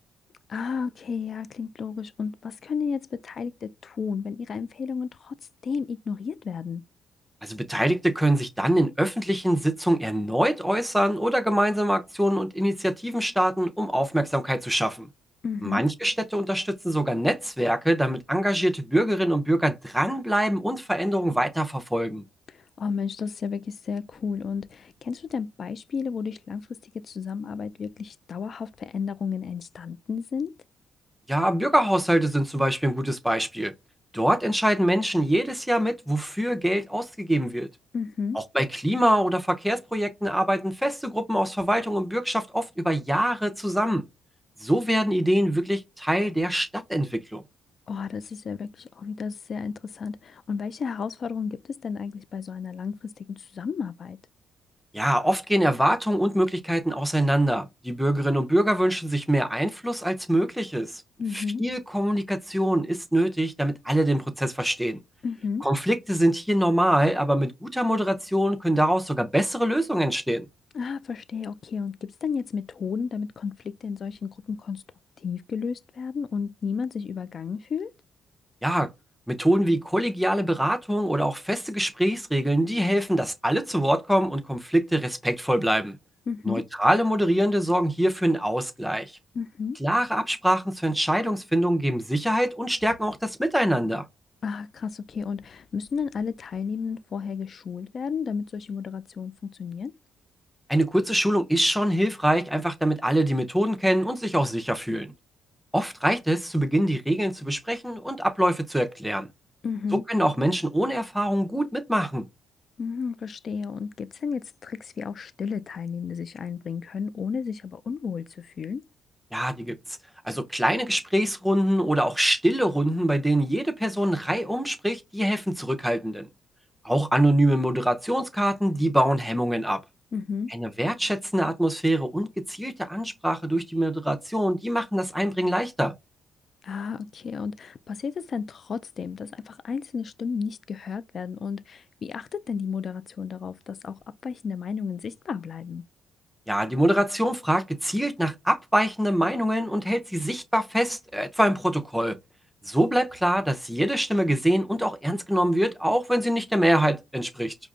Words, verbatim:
Ah, okay, ja, klingt logisch. Und was können jetzt Beteiligte tun, wenn ihre Empfehlungen trotzdem ignoriert werden? Also Beteiligte können sich dann in öffentlichen Sitzungen erneut äußern oder gemeinsame Aktionen und Initiativen starten, um Aufmerksamkeit zu schaffen. Mhm. Manche Städte unterstützen sogar Netzwerke, damit engagierte Bürgerinnen und Bürger dranbleiben und Veränderungen weiterverfolgen. Oh Mensch, das ist ja wirklich sehr cool. Und kennst du denn Beispiele, wo durch langfristige Zusammenarbeit wirklich dauerhaft Veränderungen entstanden sind? Ja, Bürgerhaushalte sind zum Beispiel ein gutes Beispiel. Dort entscheiden Menschen jedes Jahr mit, wofür Geld ausgegeben wird. Mhm. Auch bei Klima- oder Verkehrsprojekten arbeiten feste Gruppen aus Verwaltung und Bürgschaft oft über Jahre zusammen. So werden Ideen wirklich Teil der Stadtentwicklung. Oh, das ist ja wirklich auch wieder sehr interessant. Und welche Herausforderungen gibt es denn eigentlich bei so einer langfristigen Zusammenarbeit? Ja, oft gehen Erwartungen und Möglichkeiten auseinander. Die Bürgerinnen und Bürger wünschen sich mehr Einfluss als möglich ist. Mhm. Viel Kommunikation ist nötig, damit alle den Prozess verstehen. Mhm. Konflikte sind hier normal, aber mit guter Moderation können daraus sogar bessere Lösungen entstehen. Ah, verstehe, okay. Und gibt es denn jetzt Methoden, damit Konflikte in solchen Gruppen konstruktiv gelöst werden und niemand sich übergangen fühlt? Ja, Methoden wie kollegiale Beratung oder auch feste Gesprächsregeln, die helfen, dass alle zu Wort kommen und Konflikte respektvoll bleiben. Mhm. Neutrale Moderierende sorgen hier für einen Ausgleich. Mhm. Klare Absprachen zur Entscheidungsfindung geben Sicherheit und stärken auch das Miteinander. Ah, krass, okay. Und müssen denn alle Teilnehmenden vorher geschult werden, damit solche Moderationen funktionieren? Eine kurze Schulung ist schon hilfreich, einfach damit alle die Methoden kennen und sich auch sicher fühlen. Oft reicht es, zu Beginn die Regeln zu besprechen und Abläufe zu erklären. So Mhm. können auch Menschen ohne Erfahrung gut mitmachen. Mhm, verstehe. Und gibt es denn jetzt Tricks, wie auch stille Teilnehmende sich einbringen können, ohne sich aber unwohl zu fühlen? Ja, die gibt's. Also kleine Gesprächsrunden oder auch stille Runden, bei denen jede Person reihum spricht, die helfen Zurückhaltenden. Auch anonyme Moderationskarten, die bauen Hemmungen ab. Mhm. Eine wertschätzende Atmosphäre und gezielte Ansprache durch die Moderation, die machen das Einbringen leichter. Ah, okay. Und passiert es dann trotzdem, dass einfach einzelne Stimmen nicht gehört werden? Und wie achtet denn die Moderation darauf, dass auch abweichende Meinungen sichtbar bleiben? Ja, die Moderation fragt gezielt nach abweichenden Meinungen und hält sie sichtbar fest, äh, etwa im Protokoll. So bleibt klar, dass jede Stimme gesehen und auch ernst genommen wird, auch wenn sie nicht der Mehrheit entspricht.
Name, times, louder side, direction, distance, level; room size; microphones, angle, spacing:
voice 1, 0.5-5.4 5.6-6.8 15.4-15.8 22.5-26.7 26.9-30.5 37.9-38.4 47.9-54.2 61.2-61.6 65.2-65.7 70.7-74.8 75.2-77.9 86.3-86.6 89.3-89.8 94.4-99.9 109.6-110.0 112.8-118.8 130.1-130.5 136.6-145.8, left 6 dB, 50° left, 0.3 m, -32 dB
voice 2, 7.4-15.1 15.6-22.2 31.3-33.7 34.1-37.7 38.3-44.0 44.6-47.4 54.9-61.0 61.3-65.0 65.6-70.4 78.6-78.9 79.3-86.0 86.4-89.1 89.8-94.1 100.7-105.1 105.7-109.3 109.9-112.3 119.3-119.7 120.2-126.3 126.8-129.8 130.5-135.9 146.5-152.2 152.6-157.5, equal, 5° right, 0.6 m, -24 dB
5.0 x 2.3 x 2.4 m
cardioid pair, 90°, 0 cm